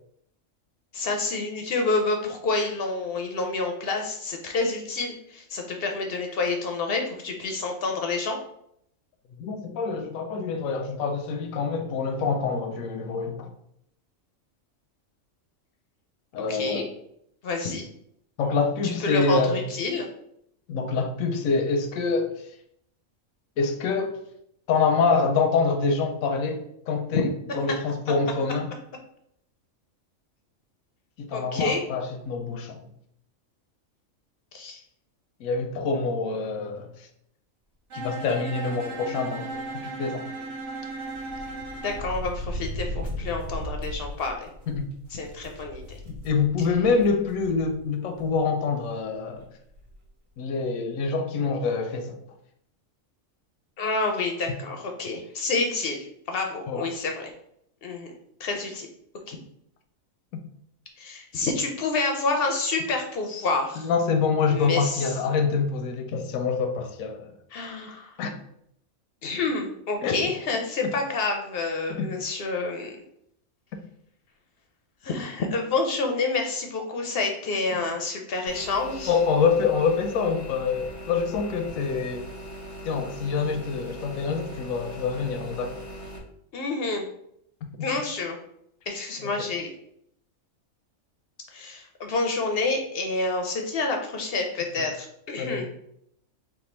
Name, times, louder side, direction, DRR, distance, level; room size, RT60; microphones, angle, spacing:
voice 1, 0.9-8.4 16.5-16.8 17.4-17.8 19.0-20.1 31.3-31.8 34.5-34.8 41.8-44.5 45.1-46.0 53.8-57.3 57.8-58.1 58.4-58.9 59.3-59.4 61.0-63.9 64.5-65.1 67.5-68.1 69.2-73.0 75.0-79.1 86.5-87.1 87.8-88.4 88.9-89.7 91.5-95.7, left 3 dB, 60° left, 3 dB, 0.6 m, -28 dB
voice 2, 9.4-13.5 16.3-16.9 18.4-19.6 20.7-22.4 23.6-24.1 24.7-28.7 31.2-32.8 35.4-37.1 37.9-40.3 44.7-44.9 46.1-49.4 50.4-52.2 56.7-56.9 63.8-67.3 68.2-68.3 70.0-70.3 70.8-70.9 72.0-72.1 79.1-82.3 82.8-85.8 87.8-87.9 95.4-95.7, left 4 dB, 85° left, 6 dB, 1.0 m, -26 dB
Bowed string instrument, 37.9-42.1, right 3 dB, 65° right, 1.4 m, -36 dB
sound 1, 41.1-47.8 48.2-48.3 49.4-49.5 49.7-50.0, left 1 dB, 90° right, 1.5 m, -37 dB
sound 2, 78.5-86.2, right 1 dB, 20° left, 0.5 m, -40 dB
3.4 x 2.3 x 4.2 m, 0.73 s
omnidirectional pair, 1.4 m